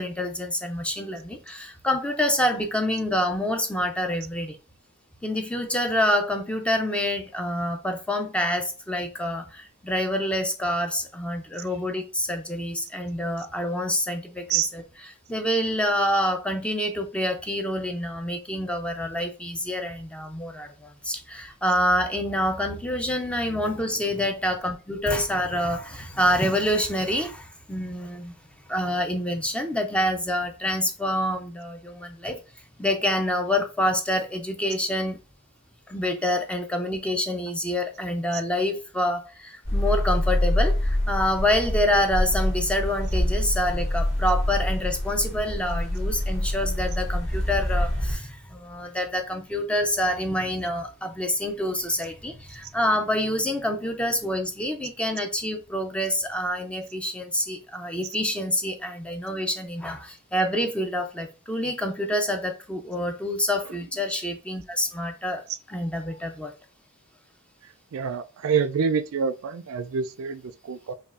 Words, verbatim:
intelligence and machine learning, computers are becoming uh, more smarter every day. In the future, uh, computer may uh, perform tasks like uh, driverless cars, uh, robotic surgeries, and uh, advanced scientific research. They will uh, continue to play a key role in uh, making our uh, life easier and uh, more advanced. Uh, in uh, conclusion, I want to say that uh, computers are uh, uh, revolutionary. mm, uh, invention that has uh, transformed uh, human life. They can uh, work faster, education better, and communication easier, and uh, life uh, more comfortable. Uh, while there are uh, some disadvantages, uh, like a proper and responsible uh, use ensures that the computer uh, uh, that the computers uh, remain uh, a blessing to society. Uh, by using computers wisely, we can achieve progress uh, in efficiency, uh, efficiency and innovation in uh, every field of life. Truly, computers are the true, uh, tools of future, shaping a smarter and a better world. Yeah, I agree with your point. As you said, the scope of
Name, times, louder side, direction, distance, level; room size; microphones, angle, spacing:
voice 1, 0.0-4.6 5.2-14.8 15.3-28.3 28.7-32.4 32.8-35.2 35.9-66.5, left 1 dB, 5° left, 0.4 m, -27 dB
sound 1, 39.6-48.2, left 1 dB, 50° left, 2.0 m, -25 dB
voice 2, 67.9-70.9, right 6 dB, 65° right, 0.4 m, -26 dB
5.3 x 2.3 x 2.4 m
head